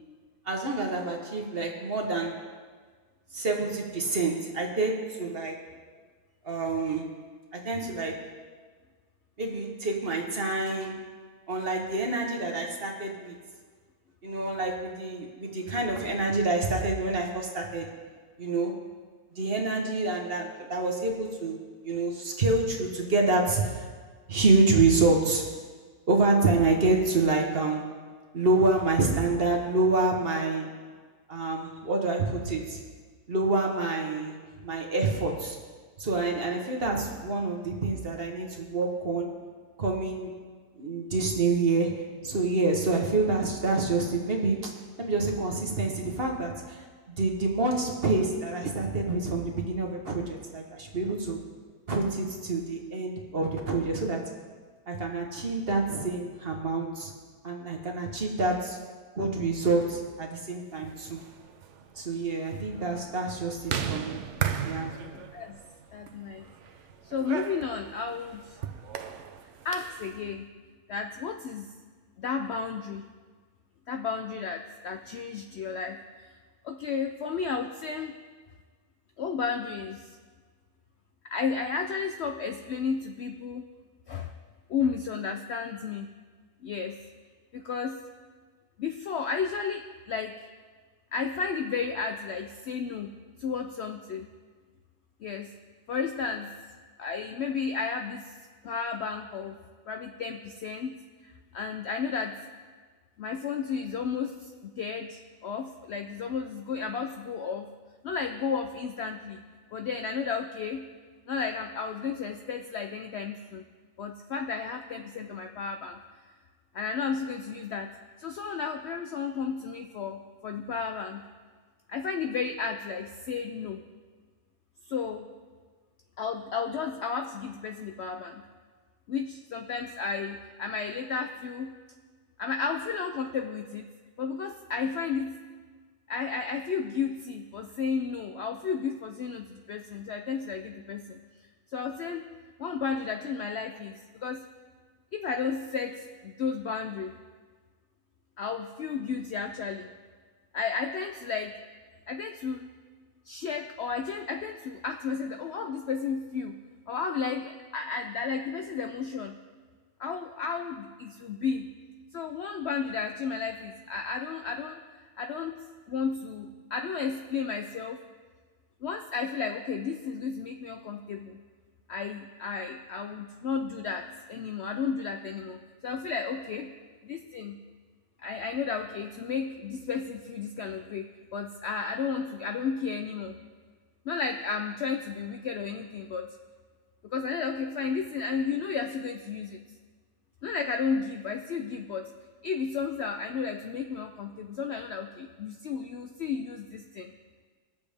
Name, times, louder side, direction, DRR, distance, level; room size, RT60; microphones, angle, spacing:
voice 1, 0.5-2.4 3.3-5.6 6.4-7.1 7.5-8.3 9.4-11.1 11.5-13.4 14.2-18.0 18.4-18.8 19.4-23.9 24.3-25.6 26.1-27.9 28.3-30.7 31.3-32.8 33.3-35.6 36.0-39.3 39.8-40.3 40.8-46.8 47.2-51.4 51.9-54.3 54.9-57.1 57.4-58.8 59.1-61.2 62.0-64.3 64.6-64.9, right 3 dB, 40° right, 1 dB, 1.4 m, -27 dB
sound 1, 61.0-70.1, right 8 dB, 60° right, 0.9 m, -37 dB
voice 2, 65.1-65.6 65.9-66.5 67.0-68.6 69.6-70.5 70.9-71.7 72.2-73.1 73.9-76.3 76.6-78.1 79.2-80.2 81.3-83.7 84.1-84.3 84.7-86.1 86.6-87.0 87.5-88.0 88.8-90.3 91.1-94.3 95.2-95.5 95.9-96.5 97.0-98.3 98.6-99.6 99.9-102.4 103.2-107.7 108.0-109.4 109.7-110.9 111.3-113.6 114.0-116.0 116.7-117.9 118.2-121.3 121.9-123.8 124.9-125.3 126.2-128.5 129.1-131.8 132.4-133.9 134.2-135.4 136.1-141.2 141.7-142.3 142.6-144.4 145.1-147.1 148.4-149.9 150.5-151.5 152.1-152.7 153.3-156.6 156.9-159.4 160.0-161.7 162.1-165.6 165.9-168.0 168.8-171.4 171.9-176.7 177.0-177.6 178.2-183.4 184.1-186.3 187.1-189.6 190.4-192.1 192.4-197.1, left 6 dB, 65° left, 5 dB, 0.6 m, -33 dB
20.0 x 7.0 x 3.5 m, 1.5 s
omnidirectional pair, 1.6 m